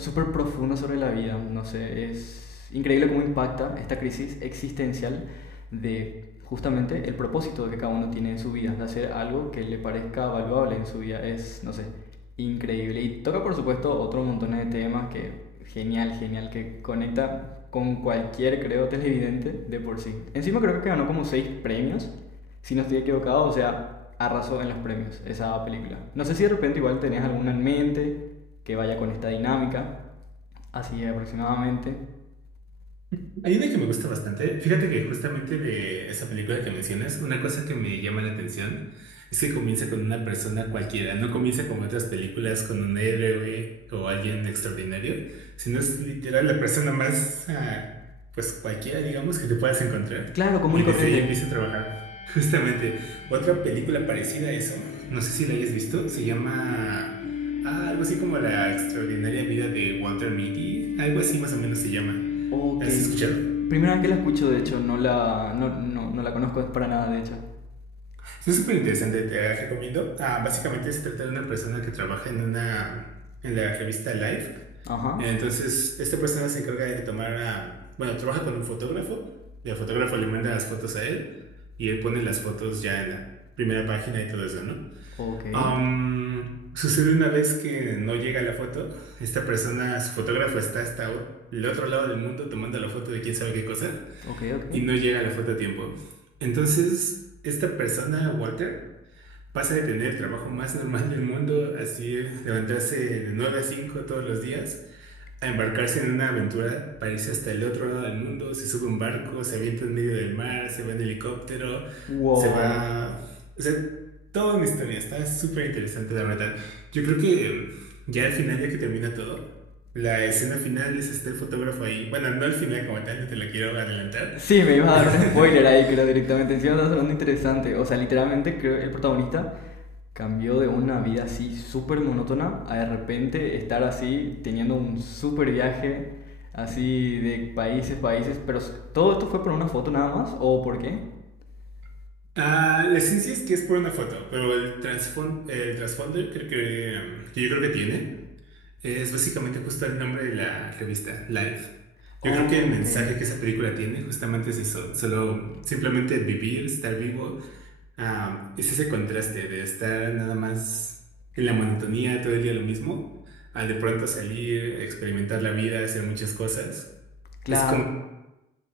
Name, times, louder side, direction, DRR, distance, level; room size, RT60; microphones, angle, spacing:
voice 1, 0.0-6.1 6.4-11.9 12.4-15.3 15.7-17.4 17.7-22.1 22.6-23.8 24.2-28.2 28.7-29.9 30.7-32.0 50.3-51.3 62.5-63.1 63.7-67.4 74.9-75.2 85.2-85.7 94.2-94.8 112.1-112.8 124.3-129.7 130.2-136.0 136.5-141.0 152.2-153.1 167.4-167.8, left 6 dB, 55° left, 6 dB, 0.8 m, -25 dB
voice 2, 33.4-47.9 48.4-50.3 50.7-51.9 52.3-57.1 57.6-62.5 62.8-63.4 68.2-73.1 73.4-74.5 75.2-79.2 79.6-81.2 81.8-83.2 83.6-86.5 86.7-91.2 91.5-96.0 96.4-97.1 97.4-98.7 99.2-113.8 114.3-119.4 119.9-124.5 124.9-125.5 142.4-148.0 148.8-151.7 152.2-157.6 158.0-160.9 161.4-163.0 163.3-166.8 167.5-167.8, right 5 dB, 75° right, 4 dB, 1.0 m, -27 dB
sound 1, 50.7-65.2, left 8 dB, 35° left, 0.4 m, -31 dB
9.3 x 3.4 x 3.3 m, 0.95 s
cardioid pair, 90°, 20 cm